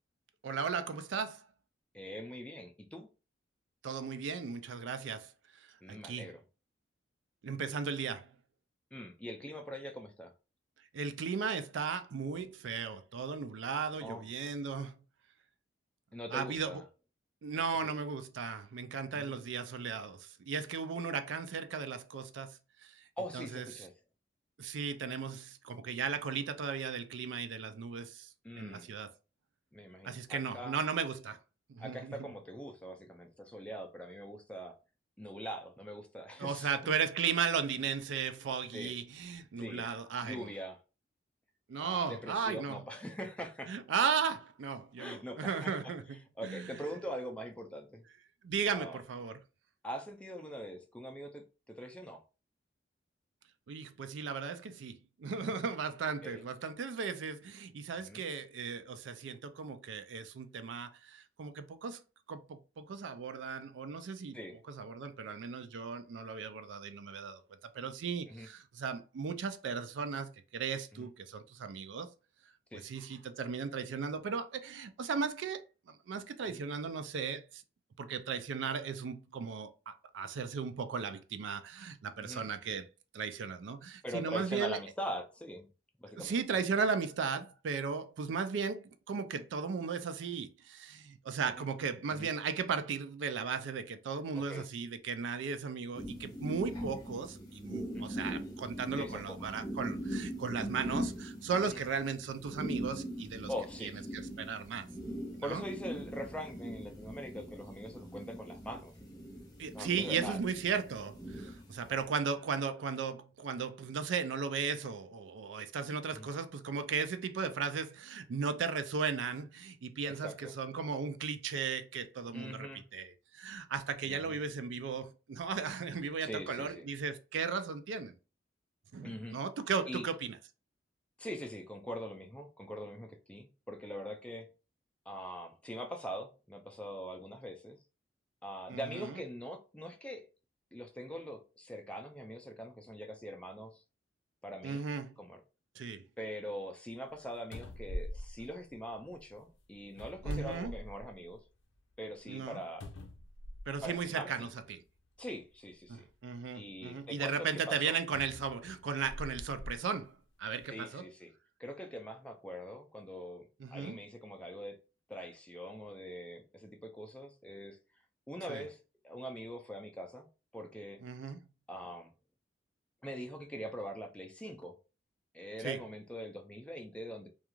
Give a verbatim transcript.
Hola, hola, ¿cómo estás? Eh, muy bien. ¿Y tú? Todo muy bien, muchas gracias. Mm, me Aquí, alegro. empezando el día. Mm, ¿y el clima por allá cómo está? El clima está muy feo, todo nublado, Oh, lloviendo. ¿no te Ha habido... gusta? ¿No No, te no me gusta, me encantan los mm. días soleados. Y es que hubo un huracán cerca de las costas, Oh, sí, sí entonces escuché. sí, tenemos como que ya la colita todavía del clima y de las nubes en la Mm, ciudad. me Así imagino. es que no, no, Acá no me gusta. acá está como te gusta, básicamente, está soleado, pero a mí me gusta nublado, no me gusta O sea, tú eres clima londinense, Sí, foggy, sí, nublado. Ay, no. lluvia, ah, No, ay, depresión, no. no, pa ¡Ah! No, yo no. no. Okey, te pregunto algo más importante. Dígame, por Ah, favor. ¿has sentido alguna vez que un amigo te te traicionó? Uy, pues sí, la verdad es que sí. Bastantes, Okey. bastantes veces. Y sabes Ujú, que, eh, o sea, siento como que es un tema como que pocos, co- po- pocos abordan, o no sé si sí, pocos abordan, pero al menos yo no lo había abordado y no me había dado cuenta. Pero sí, ujú, o sea, muchas personas que crees tú ujú, que son tus amigos, pues sí. sí, sí, te terminan traicionando. Pero, eh, o sea, más que, más que Ujú, traicionando, no sé, porque traicionar es un, como a- hacerse un poco la víctima la ujú. persona que traicionas, ¿no? Pero Sino más traiciona bien, la eh, amistad, sí, sí, básicamente. traiciona la amistad, pero pues más bien como que todo mundo es así. O sea, Ujú, como que más ujú. bien hay que partir de la base de que todo mundo es Okey. así, de que nadie es amigo y que muy pocos, y, o sea, Ujú. contándolo Sí, con, son los pocos. bara- con, con las manos, son los que Ujú. realmente son tus amigos y de los que Oh, sí. tienes que esperar más, Por eso ¿no? dice el refrán en Latinoamérica que los amigos se los cuenta con las manos. Eh, No, Sí, pero es y eso es verdad. muy cierto. O sea, pero cuando, cuando, cuando, cuando, pues no sé, no lo ves o, o- o estás en otras Ujú. cosas, pues como que ese tipo de frases no te resuenan y piensas que Exacto. son como un cliché que todo el mundo Ujú, repite. Hasta que ya lo ujú. vives en vivo, ¿no? En vivo y a todo Sí, sí, color, sí. dices, ¿qué razón tienen? Ujú. ¿No? ¿Tú qué, tú qué Y opinas? sí, sí, sí, concuerdo lo mismo, concuerdo lo mismo que ti, porque la verdad que, ah, sí me ha pasado, me ha pasado algunas veces, ah, de amigos Ujú, que no no es que los tengo los cercanos, mis amigos cercanos, que son ya casi hermanos para mí, ujú, como sí. pero sí me ha pasado de amigos que sí los estimaba mucho y no los consideraba como que Ujú, mis mejores amigos, pero sí no, para pero sí para muy estimarlos, cercanos sí. a ti. Sí, sí, sí, sí. Ujú, Y ujú. te Y de cuento qué repente te vienen pasó. con el, so- con la, con el sorpresón. A ver qué Sí, sí, pasó. sí. Creo que el que más me acuerdo cuando alguien me Ujú, dice como que algo de traición o de ese tipo de cosas es, una sí. vez un amigo fue a mi casa porque, Ujú, am, me dijo que quería probar la Play cinco. Era el sí. momento del dos mil veinte donde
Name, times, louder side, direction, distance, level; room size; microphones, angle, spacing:
voice 1, 0.4-1.4 3.8-5.3 5.9-6.3 7.4-8.3 10.9-15.0 16.3-16.8 17.4-23.0 23.3-23.7 24.6-28.3 28.6-29.1 30.0-31.4 31.7-32.2 36.4-40.5 41.7-42.8 43.7-46.0 46.4-46.8 48.4-49.3 53.7-62.0 62.3-64.4 64.7-67.4 67.7-72.1 72.8-77.6 78.0-82.9 83.1-84.8 86.1-103.5 103.8-104.9 105.3-105.6 109.6-128.1 128.9-130.4 138.7-139.2 144.6-145.1 145.8-146.0 150.2-150.7 152.3-152.6 153.7-154.8 155.9-161.0 163.6-164.0 168.5-168.6 171.0-171.4 175.6-175.8, right 6 dB, 80° right, 0.4 m, -36 dB
voice 2, 1.9-3.1 5.8-6.4 8.9-10.3 14.0-14.3 16.1-16.8 17.8-17.9 19.1-19.4 23.2-23.9 28.4-28.9 29.7-30.8 31.8-34.8 35.2-36.7 38.7-38.9 39.6-39.9 40.2-40.8 41.8-43.7 45.0-45.7 46.4-48.0 48.7-49.0 49.8-52.2 55.4-55.5 56.2-56.4 58.0-58.3 64.3-64.6 68.3-68.5 70.9-71.1 72.7-72.9 76.5-76.6 82.2-82.5 84.0-85.7 86.0-86.4 92.1-92.3 94.3-94.7 97.9-98.1 99.0-99.4 101.7-101.8 103.5-104.2 105.4-108.9 109.7-110.4 116.1-116.3 120.1-120.5 122.3-122.8 124.0-124.4 126.2-126.8 129.0-129.4 129.9-130.0 131.2-134.5 135.1-137.8 138.4-140.2 140.7-143.8 144.4-144.9 145.2-145.4 146.2-151.4 152.0-152.9 153.8-154.5 155.2-156.1 156.5-158.0 160.7-161.3 161.6-164.8 165.1-167.8 168.3-168.8 169.0-170.3 170.5-171.0 171.7-172.1 173.0-174.7 175.3-177.3, equal, 5° left, 0.3 m, -43 dB
sound 1, 95.9-112.0, equal, 20° left, 0.8 m, -42 dB
sound 2, 147.1-147.2 147.5-149.2 149.9-151.3 151.7-151.8 152.8-153.9 154.9-155.0 158.1-159.8 160.5-160.6, equal, 80° left, 0.5 m, -43 dB
2.4 x 2.3 x 2.9 m
head